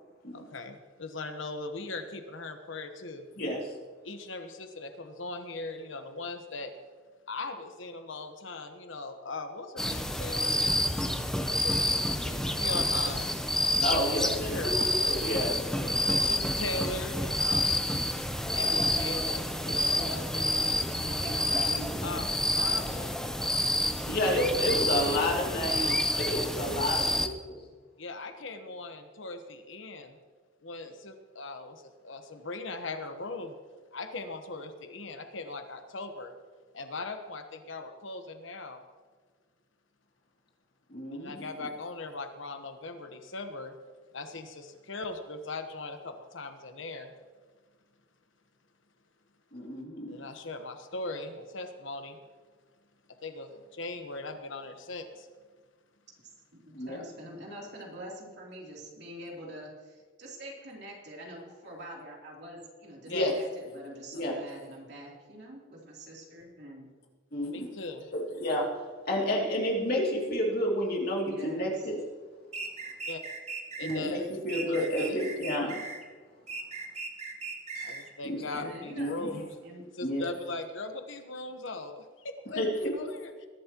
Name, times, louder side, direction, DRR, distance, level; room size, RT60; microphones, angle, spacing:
voice 1, 0.3-3.3 4.0-6.7 7.3-10.6 11.4-13.3 14.2-14.7 15.8-17.8 18.5-20.7 22.0-23.1 28.0-30.2 30.6-33.6 33.9-36.3 36.7-38.8 41.1-43.7 44.1-47.1 50.1-52.2 53.2-55.3 63.1-63.3 67.5-68.1 73.1-73.2 73.8-75.3 77.8-79.5 79.9-82.6 82.9-83.5, left 3 dB, 70° left, 6 dB, 1.2 m, -39 dB
voice 2, 3.4-3.7 13.8-14.8 15.0-15.6 18.6-18.8 19.7-19.8 24.1-27.6 40.9-41.5 49.5-50.2 56.7-57.0 63.1-63.3 64.1-64.4 67.3-67.7 68.1-68.7 69.0-72.0 73.8-74.2 74.4-75.8 77.8-77.9 78.2-78.4 79.0-79.4 80.0-80.2 82.6-82.9, equal, 50° left, -1 dB, 2.7 m, -30 dB
sound 1, 9.8-27.3, left 1 dB, 5° left, 0.6 m, -28 dB
voice 3, 21.0-22.2 22.6-23.7 26.6-27.7 56.2-66.9 71.2-71.9 78.5-79.1 79.6-79.8, equal, 55° right, -2 dB, 3.2 m, -45 dB
sound 2, 72.5-74.0 74.5-76.0 76.5-78.1, right 4 dB, 35° right, 1.3 m, -38 dB
21.0 x 12.0 x 3.0 m, 1.5 s
head